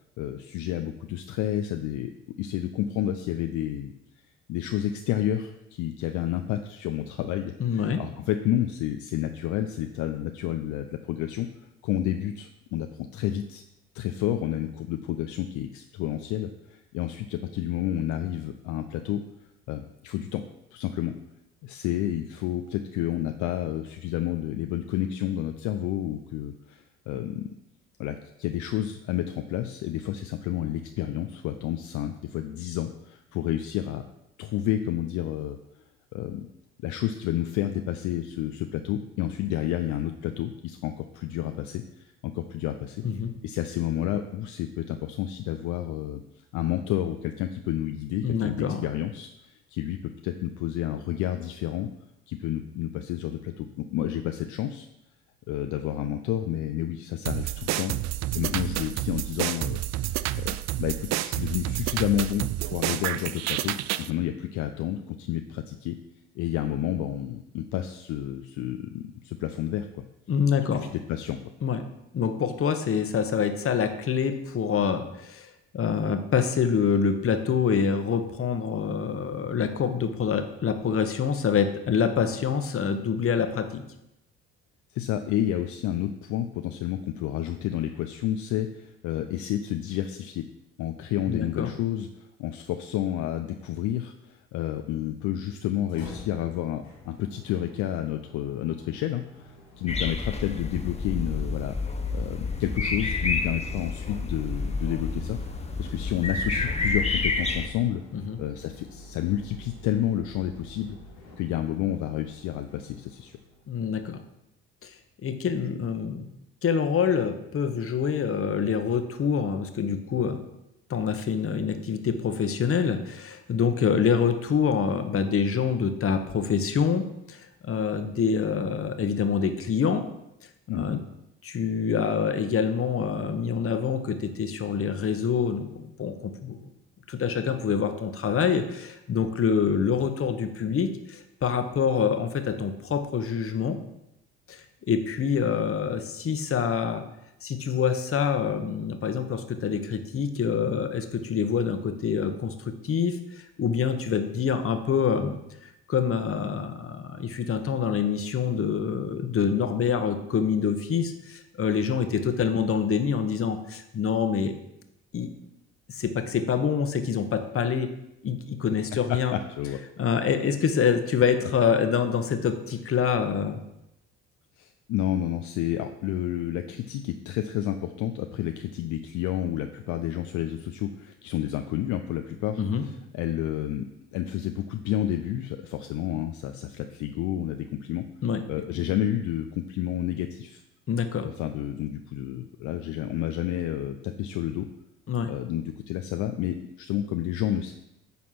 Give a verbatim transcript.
heu, sujet à beaucoup de stress, à des essayer de comprendre s'il y avait des des choses extérieures qui qui avaient un impact sur mon travail. Ouais. Alors qu'en fait non, c'est c'est naturel, c'est l'état naturel de la de la progression. Quand on débute, on apprend très vite, très fort, on a une courbe de progression qui est exponentielle et ensuite à partir du moment où on arrive à un plateau, heu, il faut du temps, tout simplement. C'est il faut peut-être qu'on n'a pas, heu, suffisamment de les bonnes connexions dans notre cerveau ou que, hem, voilà, qu'il y a des choses à mettre en place et des fois c'est simplement l'expérience, faut attendre cinq, des fois dix ans pour réussir à trouver, comment dire, heu, hem, la chose qui va nous faire dépasser ce ce plateau et ensuite derrière il y a un autre plateau qui sera encore plus dur à passer, encore plus dur à passer Mmh mh. et c'est à ces moments-là où c'est peut-être important aussi d'avoir, heu, un mentor ou quelqu'un qui peut nous guider, quelqu'un D'accord. d'expérience, qui lui peut peut-être nous poser un regard différent, qui peut nous nous passer ce genre de plateau. Donc moi j'ai pas cette chance, heu, d'avoir un mentor, mais mais oui, ça, ça arrive tout le temps et maintenant je le vis en disant, heu heu: «Bah écoute, je suis devenu suffisamment bon pour arriver à ce genre de plateau, donc maintenant il n'y a plus qu'à attendre, continuer de pratiquer» et il y a un moment, bah, on on passe ce ce ce plafond de verre, quoi. Mmh, Il suffit d'accord. d'être patient, quoi. Ouais. Donc pour toi, c'est ça ça va être ça la clé pour, heu heu, passer le le plateau et reprendre, heu, la courbe de progr la progression, ça va être la patience, heu, doublée à la pratique. C'est ça et il y a aussi un autre point potentiellement qu'on peut rajouter dans l'équation, c'est, heu, essayer de se diversifier. En créant des nouvelles D'accord. choses, en se forçant à découvrir, heu, on peut justement réussir à avoir un un petit eureka à notre, à notre échelle, hein, qui nous permettra peut-être de débloquer une, heu, voilà, heu, quelque chose qui nous permettra ensuite de de débloquer ça. Parce que si on associe plusieurs compétences ensemble, Mmh mh. heu, ça fait ça multiplie tellement le champ des possibles qu'il y a un moment où on va réussir à le passer, ça c'est sûr. Mmh, d'accord et quel, hem, quel rôle peuvent jouer, heu, les retours? Parce que du coup, heu, tu en as fait une une activité professionnelle, donc heu, les retours, heu, bah, des gens de ta profession, heu, des, heu, évidemment des clients. Heu, Mmh mh. tu as également, heu, mis en avant que tu étais sur les réseaux, donc bon, qu'on pou tout à chacun pouvait voir ton travail. Donc le le retour du public par rapport, heu, en fait à ton propre jugement et puis, heu, si ça si tu vois ça, hem, par exemple lorsque tu as des critiques, heu, est-ce que tu les vois d'un côté, heu, constructif? Ou bien tu vas te dire un peu, heu, comme, heu, il fut un temps dans l'émission de de Norbert commis d'office, heu, les gens étaient totalement dans le déni en disant: «Non mais i c'est pas que c'est pas bon, c'est qu'ils ont pas de palais, ils ils connaissent rien». Je vois. Heu, est est-ce que ça tu vas être, heu, dans dans cette optique-là, heu? Non, non, non, c'est alors le la critique est très, très importante. Après la critique des clients ou la plupart des gens sur les réseaux sociaux qui sont des inconnus, hein, pour la plupart, Mmh mh. elle, hem, elle me faisait beaucoup de bien au début, ça forcément, hein, ça ça flatte l'ego, on a des compliments. Mouais. Heu, j'ai jamais eu de compliments négatifs, D'accord. enfin de donc du coup de voilà, j'ai ja on m'a jamais, heu, tapé sur le dos, Ouais. heu, donc de ce côté-là ça va. Mais justement comme les gens ne s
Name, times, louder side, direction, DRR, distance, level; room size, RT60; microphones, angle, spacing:
voice 1, 0.2-2.1 2.4-3.9 4.5-11.5 11.8-13.6 13.9-19.2 19.7-20.4 20.7-21.1 21.6-27.5 28.0-34.0 34.4-35.6 36.1-36.5 36.8-43.0 43.4-46.2 46.5-51.9 52.3-54.9 55.5-57.9 58.3-59.8 60.1-60.5 60.8-66.0 66.3-70.0 70.7-71.4 84.9-90.4 90.8-101.7 102.1-105.4 105.8-108.0 108.4-111.0 111.4-113.3 130.7-131.0 169.1-169.8 174.6-188.1 188.5-190.6 191.2-194.7 195.3-197.7, left 12 dB, 65° left, 6 dB, 0.6 m, -30 dB
voice 2, 7.6-8.0 43.0-43.3 48.2-48.9 70.3-70.8 71.6-71.8 72.1-83.8 91.3-91.7 108.1-108.4 113.7-114.2 114.8-114.9 115.2-116.2 116.6-120.4 120.9-130.0 130.7-131.0 131.4-136.7 137.1-143.8 144.5-147.0 147.4-152.5 152.8-164.5 165.1-165.3 165.9-167.9 168.2-169.3 170.0-173.6 182.6-182.8 188.2-188.4 188.7-188.8 190.9-191.3 195.1-195.3, left 7 dB, 45° left, 7 dB, 1.2 m, -26 dB
sound 1, 57.2-64.1, right 14 dB, 60° right, 0.5 m, -29 dB
sound 2, 95.7-113.9, equal, 90° left, 2.5 m, -47 dB
sound 3, 99.9-107.7, left 4 dB, 20° left, 1.0 m, -29 dB
9.5 x 4.2 x 5.8 m, 0.86 s
hypercardioid pair, 60°, 31 cm